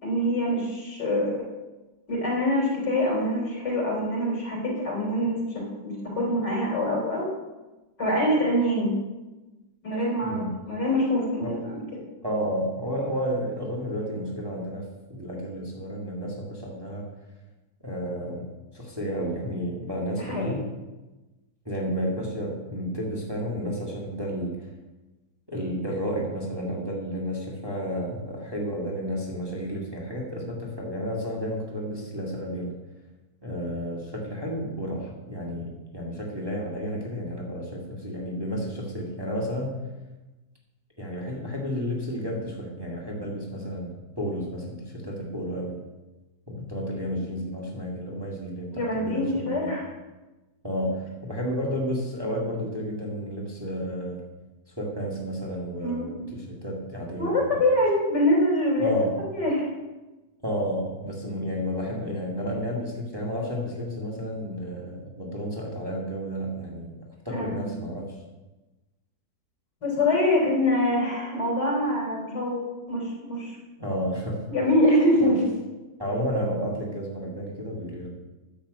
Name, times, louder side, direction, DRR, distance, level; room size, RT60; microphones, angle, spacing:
voice 1, 0.0-1.4 2.1-7.3 8.0-8.9 9.8-11.8 20.2-20.5 48.7-49.8 55.8-56.1 57.2-59.0 59.3-59.7 67.3-67.7 69.8-73.6 74.5-75.5, left 1 dB, 65° left, -3 dB, 4.6 m, -25 dB
voice 2, 12.2-17.1 17.8-20.7 21.7-24.7 25.5-32.7 33.4-39.8 41.0-45.8 46.5-49.7 50.6-54.2 54.7-57.6 58.8-59.2 60.4-67.0 67.2-68.1 73.8-74.5 75.2-75.3 76.0-78.1, equal, 15° right, -2 dB, 2.0 m, -31 dB
10.5 x 7.3 x 8.1 m, 1.1 s
omnidirectional pair, 2.0 m